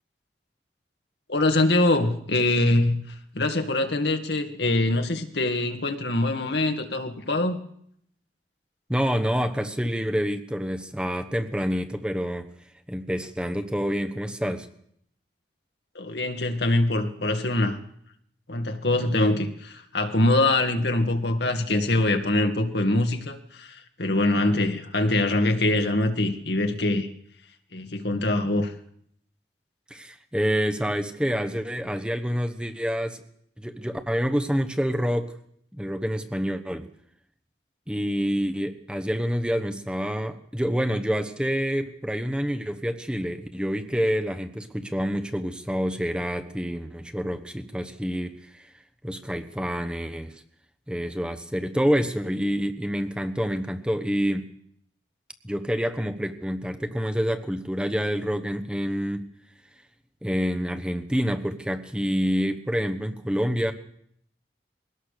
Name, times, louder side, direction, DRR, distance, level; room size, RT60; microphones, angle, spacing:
voice 1, 1.3-7.6 16.0-17.8 18.5-27.1 27.7-28.7, left 2 dB, 70° left, 6 dB, 2.0 m, -24 dB
voice 2, 8.9-12.5 12.9-14.7 29.9-33.2 33.6-35.3 35.8-36.9 37.9-48.7 49.0-50.4 50.9-54.4 55.4-59.3 60.2-63.7, equal, 5° right, 6 dB, 1.1 m, -27 dB
22.0 x 17.5 x 6.7 m, 0.69 s
head